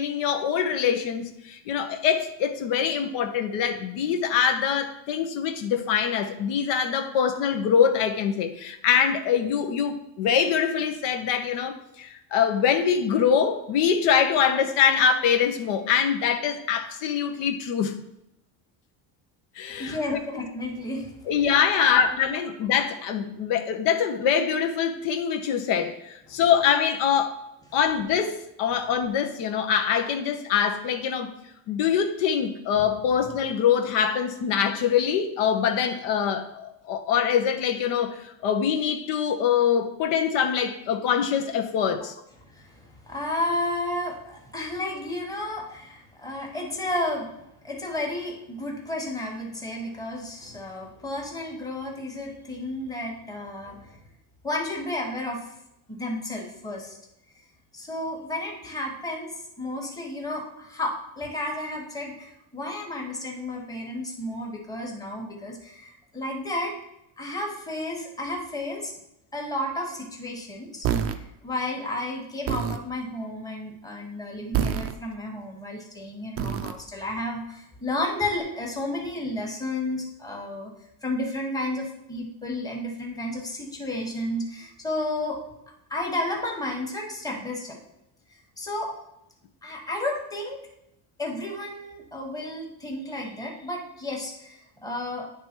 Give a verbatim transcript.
in your old relations, you know, it's it's very important that these are the things which define us. These are the personal growth, I can say. And uh, you you very beautifully said that, you know, uh, when we grow, we try to understand our parents more, and that is absolutely true. Yes, definitely. Yeah, yeah. I mean, that's a ve- that's a very beautiful thing which you said. So, I mean, uh, on this, on, on this, you know, I, I can just ask, like, you know, do you think uh, personal growth happens naturally, or but then, uh, or or is it like, you know, uh, we need to uh, put in some like uh, conscious efforts? Uh, like you know, uh, it's a it's a very good question, I would say, because uh, personal growth is a thing that uh, one should be aware of themselves first. So when it happens, mostly, you know, how, like as I have said, why I'm understanding my parents more, because now, because like that, I have faced I have faced a lot of situations while I came out of my home and and uh, living away from my home while staying in a hostel. I have learned the, uh, so many lessons uh, from different kinds of people and different kinds of situations. So I develop my mindset step by step. So I, I don't think everyone uh, will think like that, but yes, uh,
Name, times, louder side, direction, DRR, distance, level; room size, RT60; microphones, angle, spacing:
voice 1, 0.0-18.0 19.6-20.0 21.3-27.4 27.7-31.3 31.7-42.1, left 8 dB, 75° left, 6 dB, 0.9 m, -24 dB
voice 2, 19.7-21.3 21.7-22.1 26.3-26.4 42.5-54.0 54.4-55.5 55.9-57.0 57.7-66.8 67.2-68.9 69.3-70.9 71.1-80.7 81.0-85.4 85.9-87.8 88.3-88.9 89.6-90.6 91.2-95.3, left 1 dB, 10° left, 0 dB, 1.2 m, -32 dB
sound 1, 70.8-71.2 72.5-72.8 74.5-74.9 76.4-76.7, right 8 dB, 35° right, 0.4 m, -26 dB
10.0 x 3.4 x 4.5 m, 0.83 s
cardioid pair, 145°, 44 cm